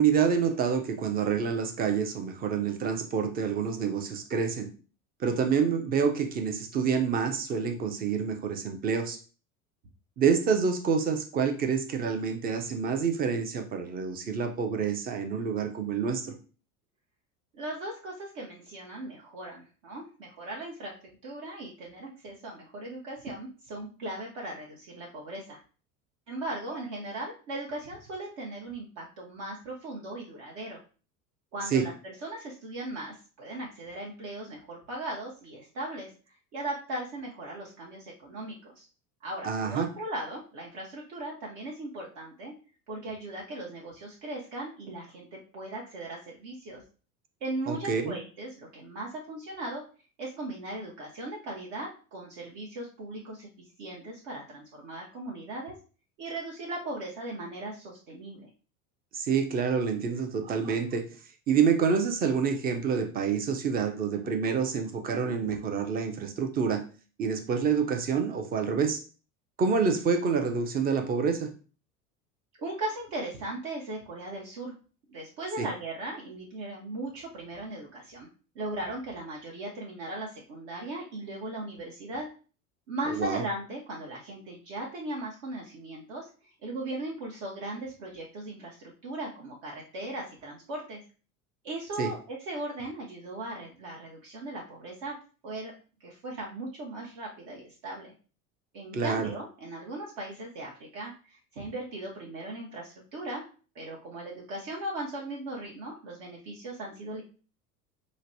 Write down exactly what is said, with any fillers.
Unidad he notado que cuando arreglan las calles o mejoran el transporte, algunos negocios crecen, pero también ve- veo que quienes estudian más suelen conseguir mejores empleos. De estas dos cosas, ¿cuál crees que realmente hace más diferencia para reducir la pobreza en un lugar como el nuestro? Las dos cosas que mencionan mejoran, ¿no? Mejorar la infraestructura y tener acceso a mejor educación son clave para reducir la pobreza. Sin embargo, en general, la educación suele tener un impacto más profundo y duradero. Cuando Sí, las personas estudian más, pueden acceder a empleos mejor pagados y estables y adaptarse mejor a los cambios económicos. Ahora, por ajá, otro lado, la infraestructura también es importante porque ayuda a que los negocios crezcan y la gente pueda acceder a servicios. En ok, muchos países, lo que más ha funcionado es combinar educación de calidad con servicios públicos eficientes para transformar comunidades y reducir la pobreza de manera sostenible. sí, claro, lo entiendo totalmente. Y dime, ¿conoces algún ejemplo de país o ciudad donde primero se enfocaron en mejorar la infraestructura y después la educación o fue al revés? ¿Cómo les fue con la reducción de la pobreza? Un caso interesante es de Corea del Sur. Después de la Sí, guerra, invirtieron mucho primero en educación. Lograron que la mayoría terminara la secundaria y luego la universidad. oh, Más wow, adelante, cuando la gente ya tenía más conocimientos, el gobierno impulsó grandes proyectos de infraestructura como carreteras y transportes. sí, Eso, ese orden ayudó a re- la reducción de la pobreza fuer- que fuera mucho más rápida y estable. En claro, cambio, en algunos países de África se ha invertido primero en infraestructura, pero como la educación no avanzó al mismo ritmo, los beneficios han sido limitados.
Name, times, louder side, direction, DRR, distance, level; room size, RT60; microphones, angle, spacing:
voice 1, 0.0-4.7 5.2-9.2 10.2-16.3 31.7-31.8 39.4-39.9 47.7-48.2 59.1-61.1 61.5-66.8 67.2-69.0 69.6-71.5 75.6-75.7 83.1-83.4 92.0-92.1 98.9-99.3, right 6 dB, 20° right, 6 dB, 0.5 m, -27 dB
voice 2, 17.5-20.9 21.2-25.6 26.3-30.8 31.5-36.1 36.5-38.9 39.2-42.5 42.9-46.8 47.4-49.8 50.2-55.7 56.2-58.5 72.6-74.7 75.1-78.3 78.5-82.3 82.9-86.3 86.6-91.0 91.6-95.2 95.4-95.7 96.0-98.1 98.7-103.4 103.7-107.2, right 1 dB, 50° right, -2 dB, 0.9 m, -38 dB
5.0 x 2.1 x 2.6 m, 0.37 s
figure-of-eight pair, 75°, 45 cm